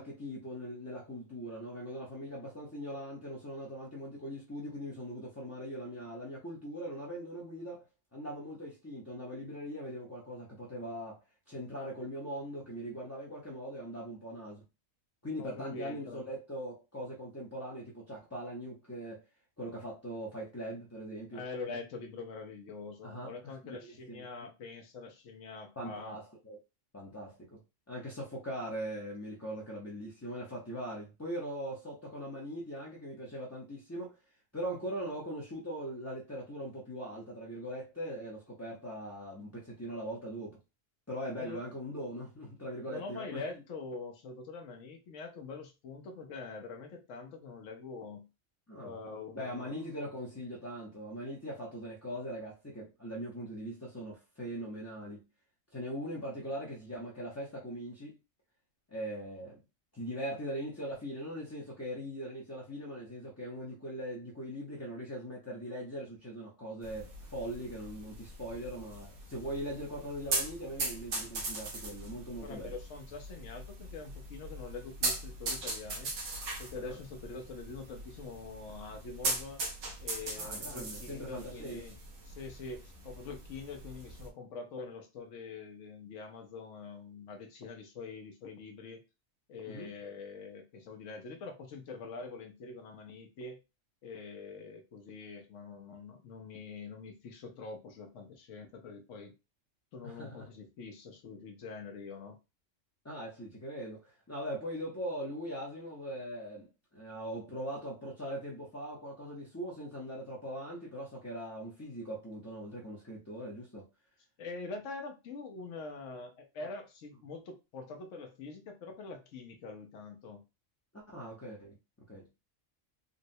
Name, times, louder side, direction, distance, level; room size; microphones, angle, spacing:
voice 1, 0.0-7.9 8.1-14.6 15.2-19.2 19.6-21.4 23.0-24.2 25.8-26.6 26.9-27.6 27.9-34.2 34.5-40.6 41.1-43.4 48.7-49.0 49.3-55.2 55.7-58.2 58.9-59.6 59.9-72.7 76.8-77.0 80.3-81.8 89.6-89.9 100.0-100.5 103.0-106.7 106.9-113.9 116.6-116.7 120.9-121.8 122.1-122.2, equal, 15° left, 0.5 m, -41 dB
voice 2, 15.4-16.2 21.3-26.2 41.4-41.6 42.9-48.3 48.8-49.7 72.4-76.3 76.6-79.6 80.0-82.0 82.3-89.0 89.5-93.6 94.0-99.3 99.9-102.4 114.4-120.4, left 4 dB, 75° left, 1.0 m, -44 dB
sound 1, 66.8-84.3, right 2 dB, 85° right, 1.2 m, -40 dB
3.8 x 2.1 x 2.6 m
omnidirectional pair, 1.3 m